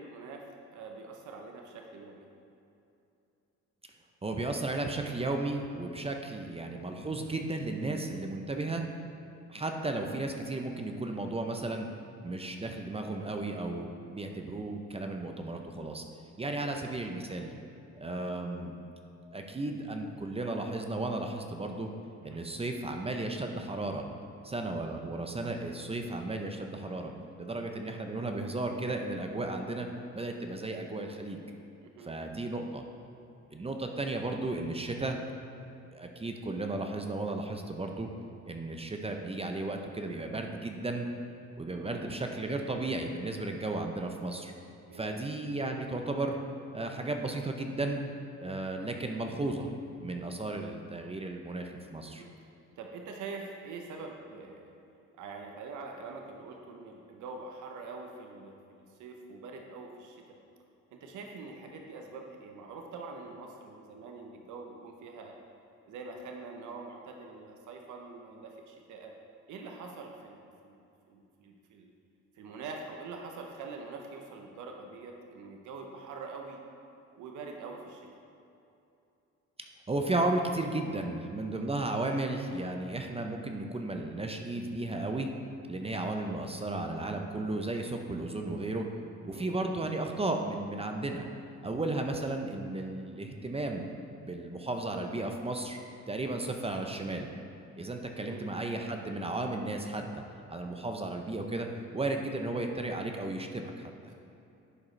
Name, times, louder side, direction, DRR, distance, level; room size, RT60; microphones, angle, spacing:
voice 1, 0.0-2.3 22.2-22.4 27.6-27.7 31.8-32.1 41.8-42.0 44.9-45.2 52.1-52.3 52.8-54.8 55.2-60.4 60.9-65.4 65.9-69.2 69.5-70.8 71.1-71.9 72.3-76.6 77.2-78.1 89.3-89.5 98.2-98.5, right 4 dB, 75° right, 2 dB, 0.8 m, -44 dB
voice 2, 4.2-8.8 9.5-11.9 12.2-16.0 16.4-17.5 18.0-18.7 19.3-21.9 22.2-24.0 24.4-27.1 27.4-29.9 30.1-31.4 32.0-32.8 33.5-35.2 35.9-38.1 38.5-41.1 41.6-44.5 44.9-46.4 46.7-48.0 48.4-49.7 50.0-52.2 79.9-85.3 85.7-88.9 89.3-91.3 91.6-93.9 94.2-95.8 96.1-97.3 97.8-100.2 100.5-101.7 101.9-103.9, right 2 dB, 20° right, 3 dB, 0.6 m, -34 dB
11.0 x 4.9 x 3.2 m, 2.7 s
cardioid pair, 90°, 30 cm